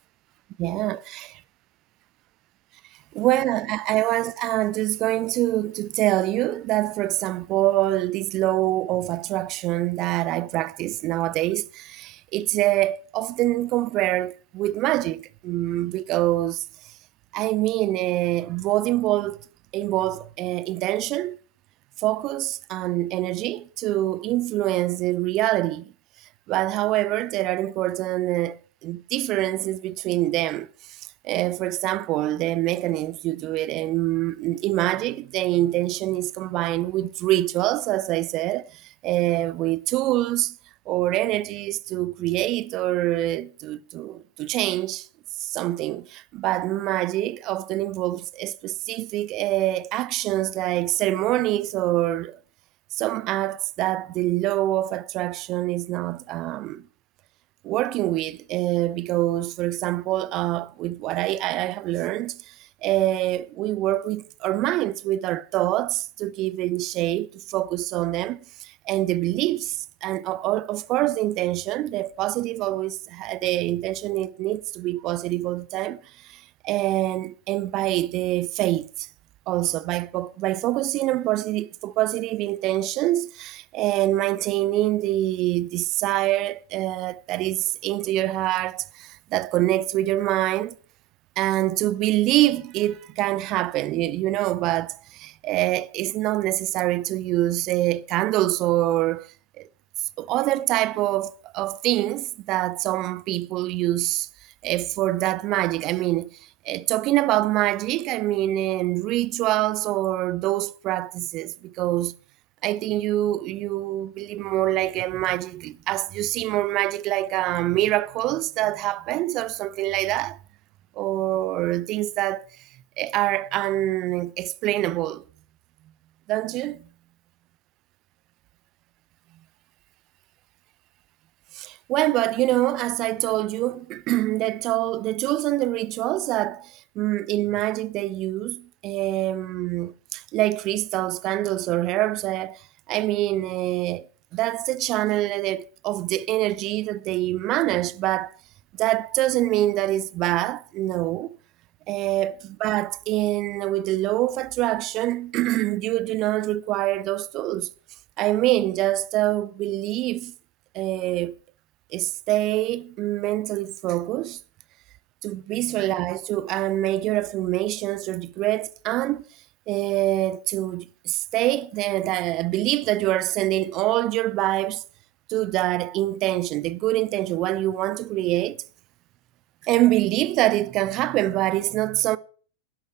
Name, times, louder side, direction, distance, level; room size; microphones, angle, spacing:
voice 1, 0.6-1.3 3.1-16.6 17.3-19.4 19.7-21.4 22.0-25.8 26.5-40.6 40.9-45.1 45.4-52.4 52.9-56.9 57.6-62.5 62.8-79.1 79.5-90.8 91.4-99.7 100.2-104.3 104.6-106.4 106.6-112.2 112.6-120.4 121.0-122.4 123.0-125.2 126.3-126.9 131.5-142.6 142.9-144.1 144.3-148.3 148.8-151.4 151.9-157.7 158.2-160.3 160.7-161.3 161.9-164.4 165.2-169.2 169.7-174.8 175.3-178.6 179.6-182.2, right 16 dB, 40° right, 0.7 m, -25 dB
16.0 x 12.0 x 4.5 m
figure-of-eight pair, 90°, 0 cm